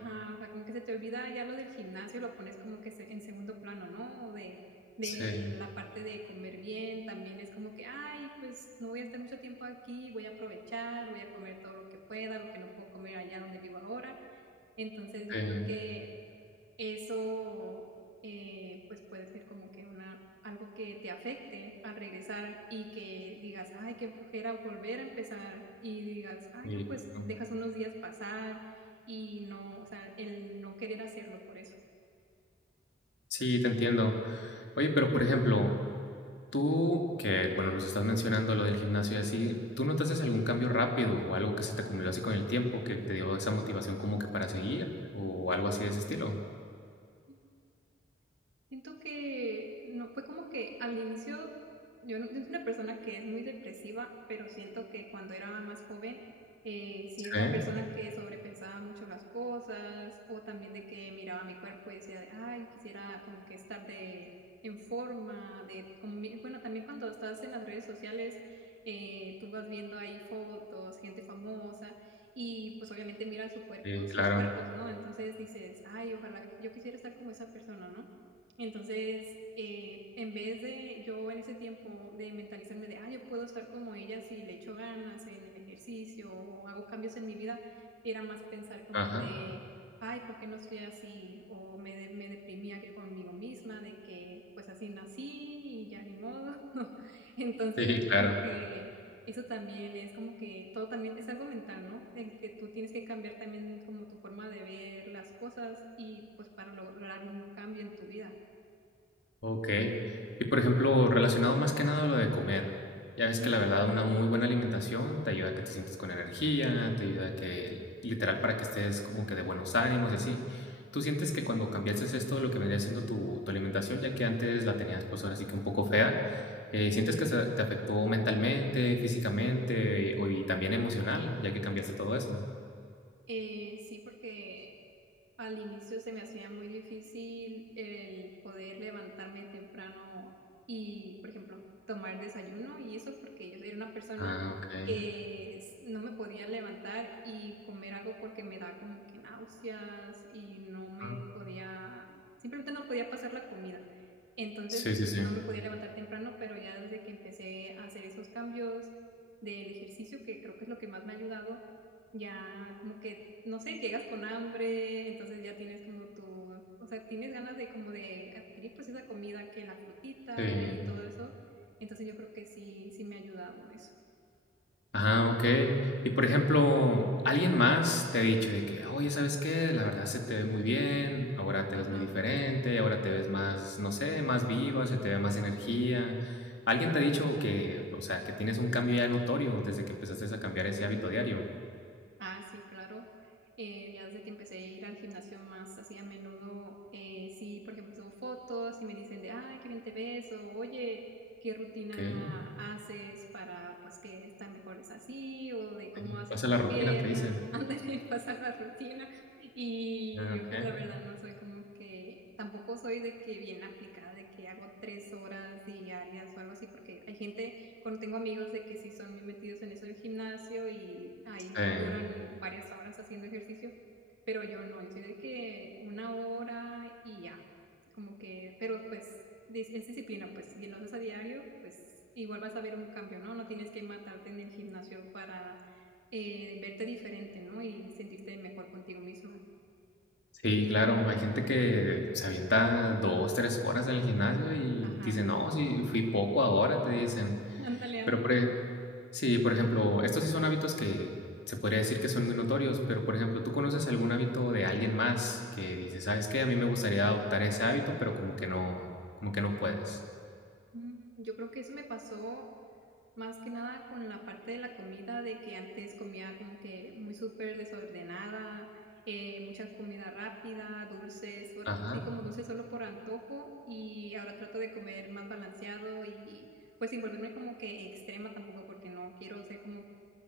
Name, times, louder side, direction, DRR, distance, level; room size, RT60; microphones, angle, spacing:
voice 1, 0.0-4.6 5.0-14.1 14.8-15.4 15.7-16.1 16.8-17.9 18.2-31.7 47.3-47.4 48.7-51.5 52.0-56.2 56.6-64.3 64.6-78.1 78.6-79.2 79.6-89.6 90.0-98.9 99.3-108.3 113.2-113.5 133.3-134.7 135.4-140.3 140.7-141.6 141.9-144.4 144.8-153.8 154.4-154.9 155.1-158.9 159.4-161.6 162.1-163.2 163.4-171.3 171.8-173.9 181.7-182.1 192.2-193.1 193.6-201.0 201.4-216.6 216.8-223.7 224.3-227.4 227.9-229.0 229.5-231.7 232.1-235.9 236.1-239.4 244.8-245.2 247.6-248.3 260.7-262.4 263.2-268.7 269.1-276.5 276.8-279.8, right 2 dB, 80° right, 2 dB, 3.4 m, -42 dB
voice 2, 5.0-5.5 15.3-15.7 26.6-26.8 27.2-27.3 33.3-35.7 36.5-46.4 57.3-57.6 73.8-74.4 88.9-89.3 97.8-98.4 109.4-109.9 110.4-112.7 113.2-117.8 118.0-126.5 126.7-132.4 144.2-144.9 151.0-151.2 154.8-155.3 170.4-170.9 174.9-191.4 202.0-202.3 206.0-207.4 210.1-210.7 221.5-221.9 240.4-247.6 248.1-248.5 249.1-251.1 251.5-258.9 259.2-260.0 271.7-272.0, left 1 dB, 70° left, 4 dB, 3.0 m, -30 dB
25.0 x 21.0 x 8.1 m, 2.3 s
head